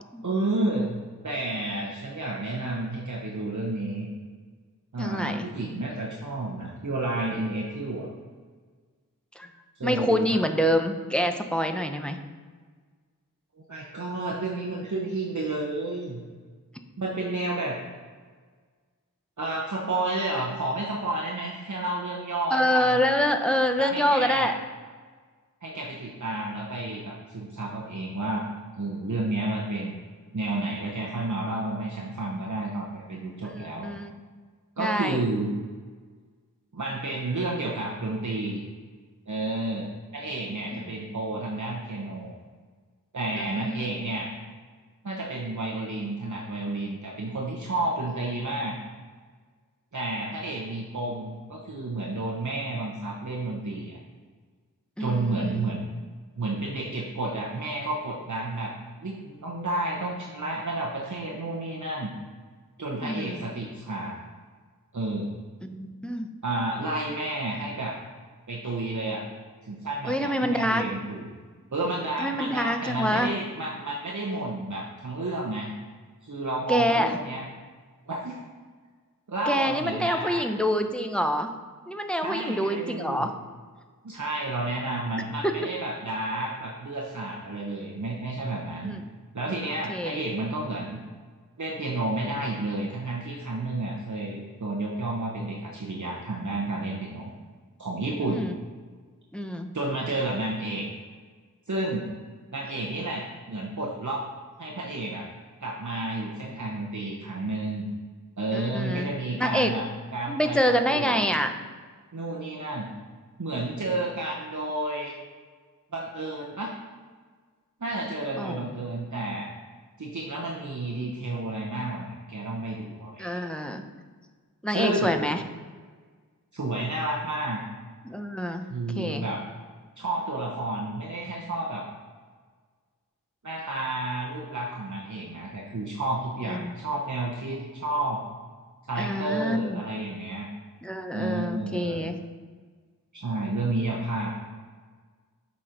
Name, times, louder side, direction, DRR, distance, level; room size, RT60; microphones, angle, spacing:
voice 1, 0.2-4.1 4.9-8.1 9.8-10.4 13.7-16.2 17.0-17.8 19.4-23.0 23.8-24.5 25.6-28.5 28.8-30.0 30.3-33.9 34.8-35.5 36.7-38.6 39.3-42.3 43.1-44.3 45.0-48.8 49.9-54.0 55.0-55.8 56.4-58.7 59.0-62.1 62.8-64.1 64.9-65.3 66.4-67.9 68.5-69.2 69.6-71.3 71.7-75.7 76.2-77.4 78.1-78.4 79.3-80.4 82.2-83.3 84.0-89.0 89.3-91.0 91.6-97.3 97.8-98.4 99.7-100.9 101.7-102.0 102.5-104.2 104.6-105.3 105.6-107.9 108.4-109.8 110.1-110.6 110.9-111.2 112.1-112.9 113.4-115.1 115.9-116.8 117.8-119.5 120.0-123.4 124.7-125.1 126.5-127.6 128.7-129.4 130.0-131.8 133.4-138.2 138.9-140.5 141.1-142.1 143.1-144.3, right 2 dB, 55° right, -3 dB, 0.9 m, -31 dB
voice 2, 5.0-5.5 9.4-9.5 9.8-12.2 22.5-24.5 33.6-34.1 34.8-35.2 40.7-40.9 43.4-43.9 55.0-55.7 63.0-63.5 65.6-66.3 70.1-70.8 72.2-73.3 76.7-77.1 79.5-81.5 81.9-83.3 85.4-85.5 88.8-89.0 89.9-90.2 98.2-98.5 99.3-99.7 108.5-109.1 109.4-109.7 110.3-111.5 118.4-118.6 123.2-123.8 124.6-125.4 128.0-128.7 129.0-129.2 136.5-136.8 139.0-139.8 140.8-142.2, equal, 5° left, 5 dB, 0.7 m, -26 dB
7.3 x 4.2 x 5.1 m, 1.5 s
wide cardioid pair, 40°, 35 cm